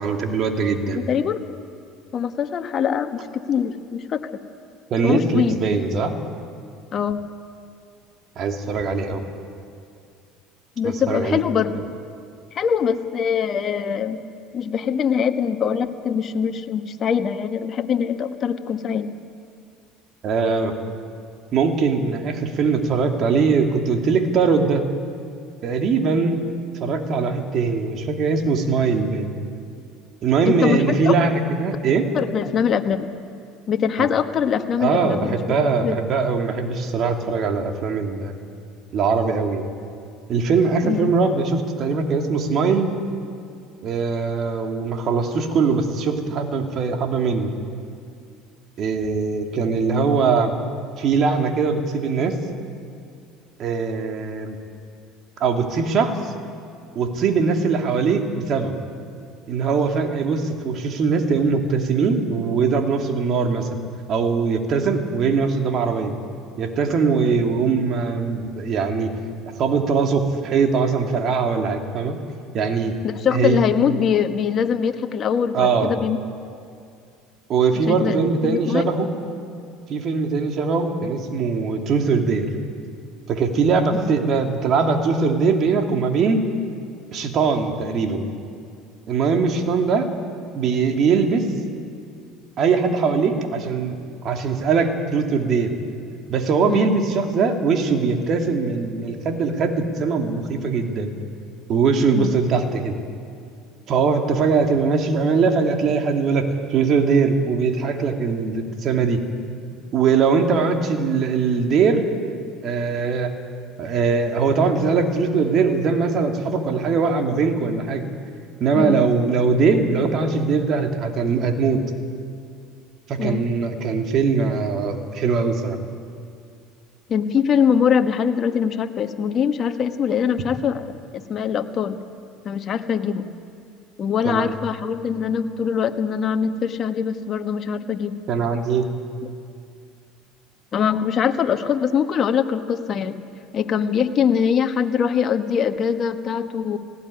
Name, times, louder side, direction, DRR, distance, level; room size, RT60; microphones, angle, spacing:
voice 1, 0.0-1.0 4.9-6.1 8.4-9.2 10.8-11.4 20.2-20.7 21.5-24.8 25.6-26.4 26.8-29.3 30.2-32.1 34.0-34.1 34.8-38.3 38.9-39.7 40.3-42.9 43.8-47.5 48.8-50.5 51.0-52.4 53.6-54.6 55.4-56.3 56.9-58.8 59.5-63.7 64.1-66.2 66.6-69.1 69.6-72.2 72.5-73.0 73.3-73.6 75.5-75.9 77.5-79.1 79.9-82.5 83.3-86.4 87.1-88.3 89.1-90.1 90.5-91.5 92.6-94.0 94.2-95.7 96.3-101.1 101.7-102.9 103.9-109.2 109.9-112.1 112.6-113.3 113.8-118.1 118.6-121.8 123.1-125.8 134.2-134.5 138.3-138.9, right 5 dB, 50° right, 4 dB, 2.8 m, -21 dB
voice 2, 0.9-1.4 2.1-4.2 5.0-5.6 6.9-7.2 10.8-11.9 12.5-14.2 14.5-19.1 30.5-31.1 32.1-33.1 33.7-36.0 40.8-41.1 73.0-76.2 77.9-78.1 78.4-78.8 84.0-84.1 96.7-96.9 102.1-102.3 118.7-119.0 123.2-123.4 127.1-132.0 132.4-133.3 134.0-138.2 140.7-143.2 143.5-146.8, left 7 dB, 45° left, 7 dB, 1.4 m, -23 dB
18.0 x 17.0 x 9.9 m, 2.4 s
hypercardioid pair, 80°, 0 cm